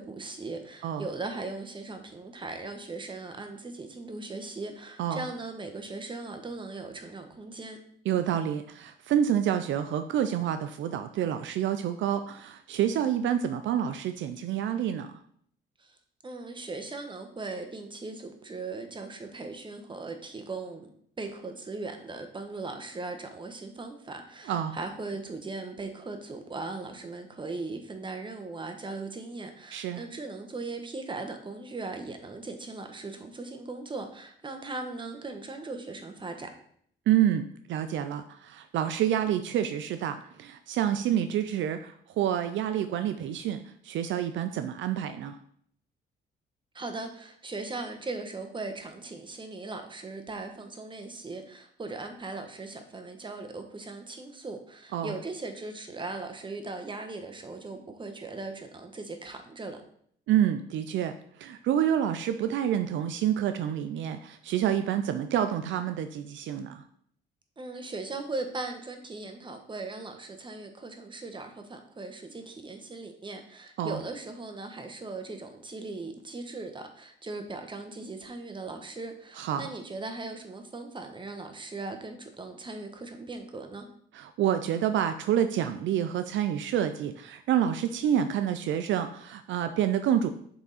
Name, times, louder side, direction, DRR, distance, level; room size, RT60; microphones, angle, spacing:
voice 1, 0.0-7.8 15.8-16.0 16.2-20.9 21.2-36.5 46.7-59.8 67.6-83.9, right 3 dB, 25° right, 5 dB, 1.1 m, -39 dB
voice 2, 8.1-15.1 24.5-24.8 29.7-30.0 37.1-45.4 54.9-55.1 60.3-66.8 73.8-74.0 79.4-79.7 84.1-90.3, right 10 dB, 75° right, 9 dB, 0.4 m, -28 dB
6.9 x 3.6 x 4.0 m, 0.64 s
cardioid pair, 90°, 20 cm